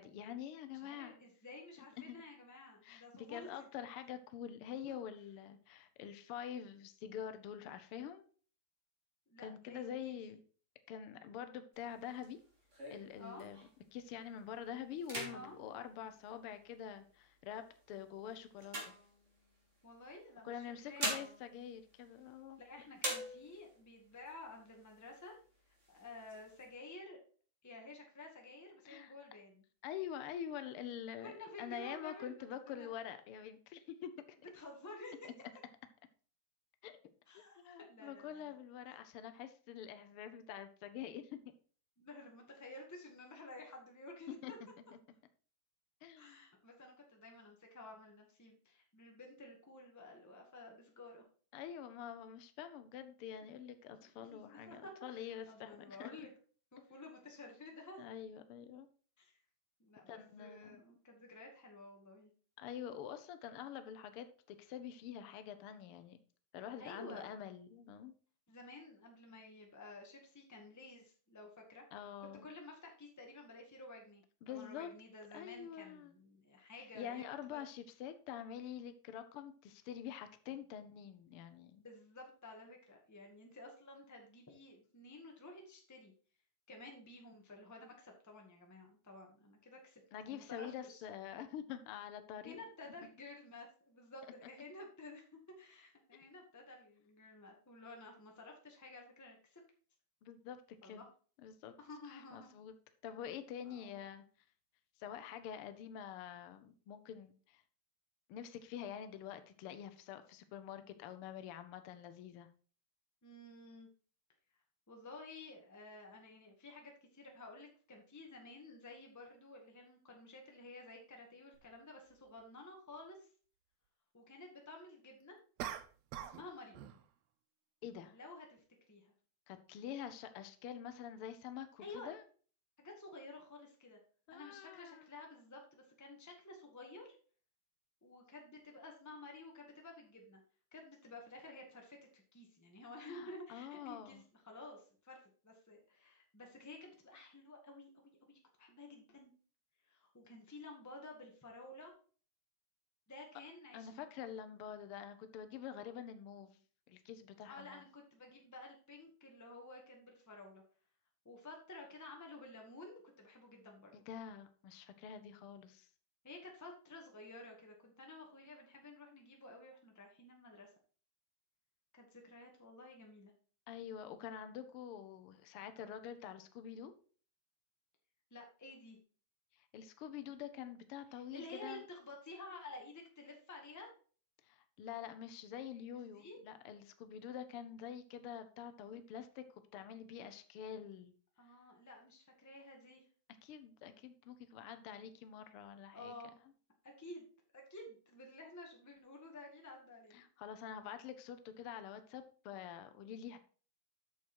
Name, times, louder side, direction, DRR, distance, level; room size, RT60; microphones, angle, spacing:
voice 1, 0.0-1.2 2.1-2.2 2.8-8.2 9.4-10.4 10.9-12.4 12.9-13.6 13.9-18.9 20.4-22.6 28.8-29.1 29.8-31.3 31.6-34.1 35.2-35.3 36.8-37.0 37.3-41.4 44.3-44.5 46.0-46.5 51.5-56.1 58.0-58.9 60.1-60.8 62.6-66.2 66.5-68.1 71.9-72.5 74.4-74.9 75.3-76.1 76.9-81.8 90.1-92.6 100.2-101.0 101.4-101.7 102.1-102.7 103.0-104.2 105.0-107.6 108.3-112.5 127.8-128.2 129.5-132.2 134.3-135.1 143.1-144.2 153.7-156.6 156.9-157.8 164.1-165.9 173.7-176.9 179.7-181.8 184.5-191.1 193.4-196.1 200.1-203.4, left 9 dB, 75° left, 9 dB, 1.3 m, -47 dB
voice 2, 0.7-3.7 4.9-5.0 9.3-10.3 13.2-13.4 15.3-15.6 19.8-21.2 22.6-25.4 25.9-27.2 27.6-29.6 31.2-32.9 34.4-35.1 37.3-38.5 42.0-44.6 46.2-51.2 53.4-53.5 54.2-56.3 56.7-58.0 59.2-59.4 59.8-62.3 66.8-67.3 68.5-71.8 72.2-74.2 74.5-77.6 81.8-86.1 86.7-91.0 92.4-99.6 100.8-101.1 101.8-102.5 103.6-104.0 113.2-113.9 114.9-123.3 124.1-125.4 126.1-126.8 128.1-129.1 131.8-132.1 132.8-134.0 134.3-137.1 138.0-140.4 140.7-149.3 149.9-151.9 153.1-154.1 157.5-160.6 161.2-164.0 166.2-170.7 171.9-173.3 178.3-179.0 181.1-183.9 186.1-186.4 191.4-193.0 195.9-196.3 196.8-197.3 197.5-200.2, left 2 dB, 10° left, 1 dB, 1.3 m, -53 dB
sound 1, 11.7-13.9 14.4-14.6 15.0-16.9 17.6-19.7 20.6-22.6 22.9-23.8 24.3-24.4 24.6-25.3 25.8-26.7, right 1 dB, 25° right, 3.1 m, -44 dB
sound 2, 121.5-121.6 125.6-126.5 126.7-127.1, right 10 dB, 75° right, 1.8 m, -44 dB
8.5 x 6.5 x 4.5 m, 0.40 s
omnidirectional pair, 3.4 m